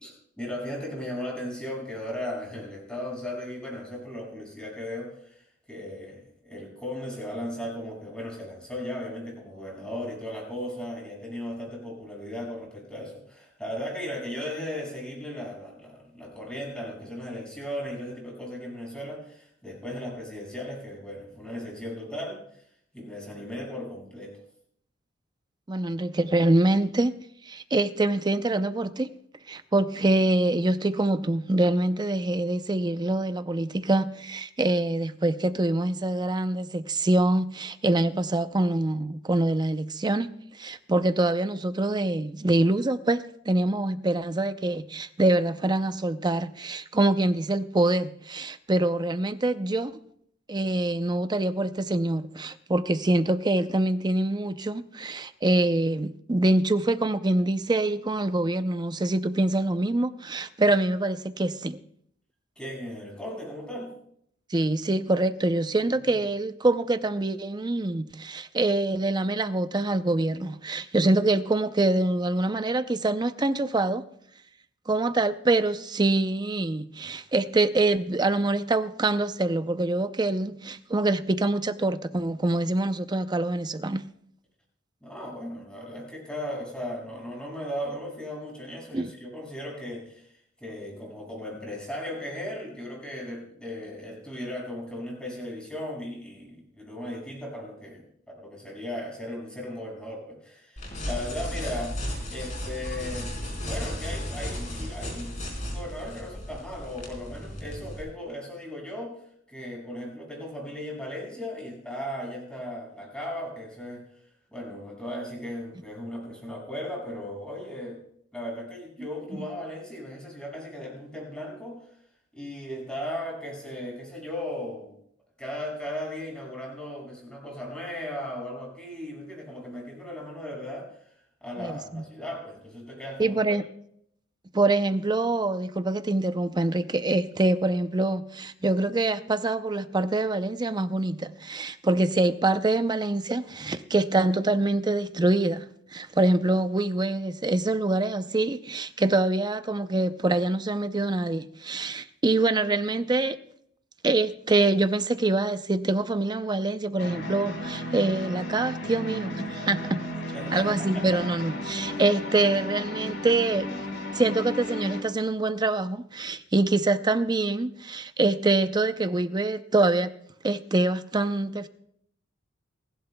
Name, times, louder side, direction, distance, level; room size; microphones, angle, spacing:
voice 1, 0.0-22.6 22.9-24.4 62.6-63.9 66.0-66.1 85.0-90.3 90.6-98.0 98.4-102.0 102.3-103.3 103.6-105.4 105.7-109.2 109.5-114.0 114.5-118.0 118.3-121.9 122.3-124.9 125.4-131.0 131.4-133.6 160.3-161.2, left 1 dB, 5° left, 5.8 m, -37 dB
voice 2, 25.7-27.1 27.5-29.1 29.5-49.9 50.5-61.8 64.5-74.0 74.9-84.0 88.9-89.1 131.6-132.0 133.2-133.6 134.5-145.7 145.9-153.4 154.0-160.0 160.5-163.7 164.1-170.1 170.4-171.7, right 2 dB, 20° right, 0.6 m, -25 dB
sound 1, 100.8-108.0, equal, 40° left, 4.7 m, -34 dB
sound 2, 157.0-165.0, left 1 dB, 85° left, 4.0 m, -34 dB
28.5 x 11.5 x 2.2 m
head